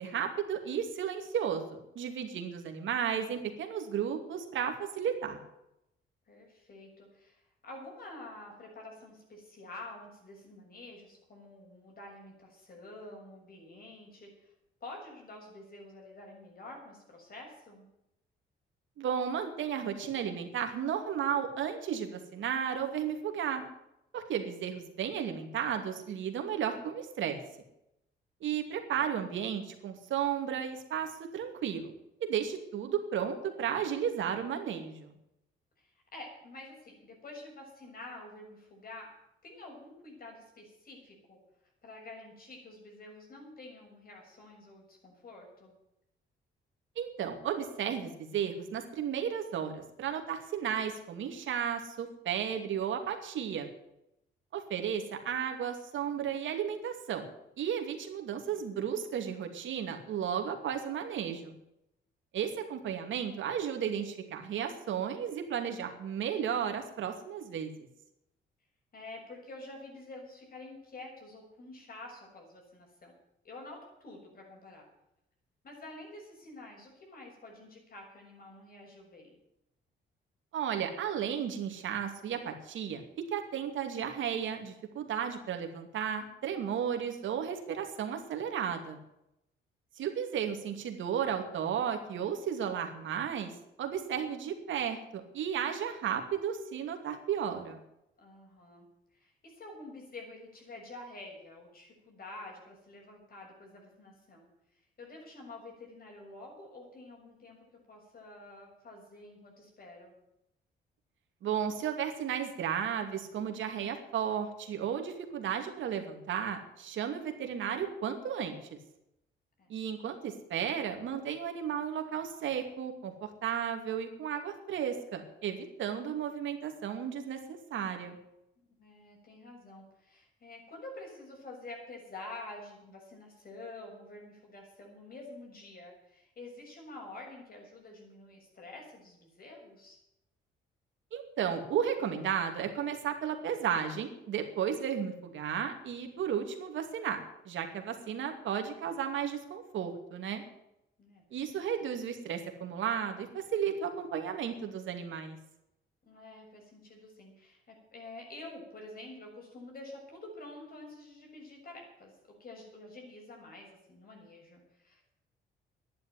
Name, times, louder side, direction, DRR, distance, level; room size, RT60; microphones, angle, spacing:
voice 1, 0.0-5.4 19.0-23.6 24.1-27.4 28.4-31.9 32.2-35.1 47.0-53.7 54.5-61.5 62.3-67.7 80.5-83.0 83.3-89.0 90.0-93.5 93.8-97.8 111.4-118.6 119.7-128.2 141.1-147.2 147.4-150.4 151.3-155.4, right 8 dB, 75° right, 5 dB, 2.6 m, -34 dB
voice 2, 6.3-14.5 14.8-17.9 24.6-24.7 35.8-41.4 41.8-45.7 58.5-58.6 68.9-73.2 73.4-74.9 75.6-79.4 98.2-98.8 99.1-104.5 105.0-110.2 119.6-119.7 128.8-140.0 147.9-148.3 151.0-151.2 151.5-151.6 156.0-165.1, left 2 dB, 50° left, 0 dB, 7.1 m, -48 dB
11.5 x 10.5 x 9.6 m, 0.83 s
cardioid pair, 90°, 20 cm